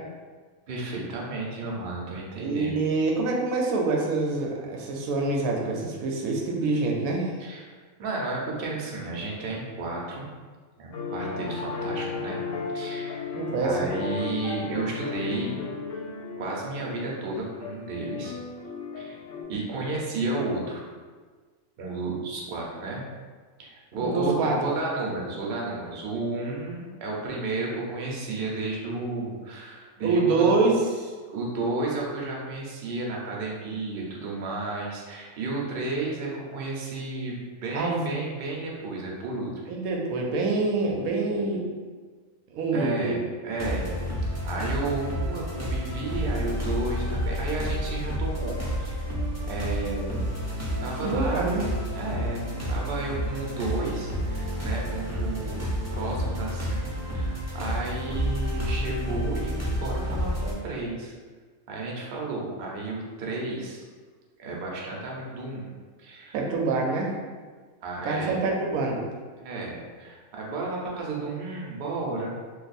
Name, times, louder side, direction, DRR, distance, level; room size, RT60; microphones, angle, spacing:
voice 1, 0.7-2.8 7.4-10.3 10.8-12.4 12.7-13.3 13.6-15.6 16.4-18.3 19.0-19.2 19.5-20.8 21.8-23.0 23.6-30.6 31.3-39.5 42.7-44.0 44.4-49.0 49.5-50.3 50.8-51.5 51.9-52.4 52.7-61.2 61.7-63.8 64.4-66.4 67.8-68.4 69.4-72.3, right 2 dB, 50° right, -3 dB, 0.8 m, -32 dB
voice 2, 2.4-7.4 13.3-13.9 19.2-19.4 24.0-24.6 30.0-31.1 37.7-38.1 39.7-41.7 42.5-43.2 51.0-51.7 66.3-67.1 68.0-69.0, right 3 dB, 90° right, 0 dB, 1.0 m, -26 dB
sound 1, 10.9-19.4, left 4 dB, 70° left, 0.9 m, -34 dB
sound 2, 43.6-60.5, equal, 20° right, 0.4 m, -30 dB
2.7 x 2.4 x 4.0 m, 1.5 s
omnidirectional pair, 1.4 m